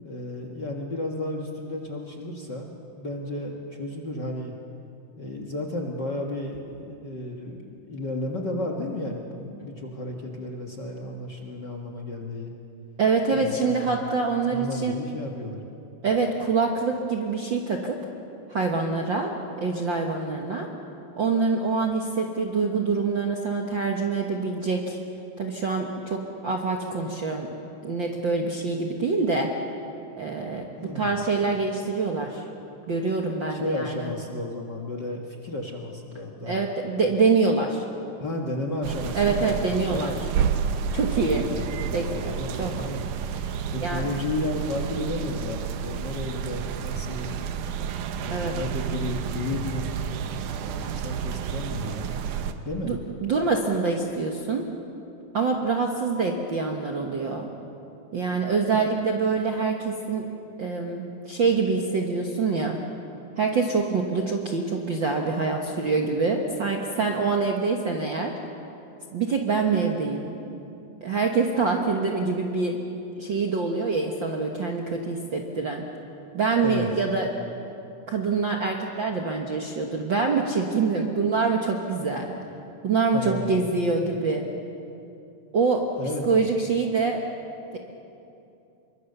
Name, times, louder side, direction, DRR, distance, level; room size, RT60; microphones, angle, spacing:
voice 1, 0.0-2.7 3.0-4.5 5.2-12.5 13.3-13.9 14.5-15.6 30.8-31.1 33.5-36.7 38.2-40.2 41.2-43.0 43.7-47.5 48.1-49.9 50.7-52.1 52.6-53.0 58.7-58.8 76.6-76.9 83.1-83.6 86.0-86.2, left 2 dB, 45° left, 2 dB, 1.7 m, -33 dB
voice 2, 13.0-15.0 16.0-18.0 18.5-19.3 19.6-20.7 21.2-25.0 25.4-27.5 27.8-29.5 30.2-30.6 30.9-32.5 32.9-34.1 36.5-37.8 39.1-40.1 40.9-41.4 41.9-42.3 42.6-42.7 43.8-44.0 48.3-48.5 52.8-54.6 55.3-57.5 58.1-60.2 60.6-62.8 63.4-68.3 69.1-70.4 71.0-72.8 73.2-75.8 76.3-77.3 78.1-82.3 82.8-84.4 85.5-85.8 86.2-87.2 87.7-87.8, right 4 dB, 50° right, 1 dB, 1.5 m, -25 dB
sound 1, 38.8-52.5, right 7 dB, 70° right, 2.4 m, -30 dB
26.0 x 23.5 x 6.8 m, 2.7 s
omnidirectional pair, 3.8 m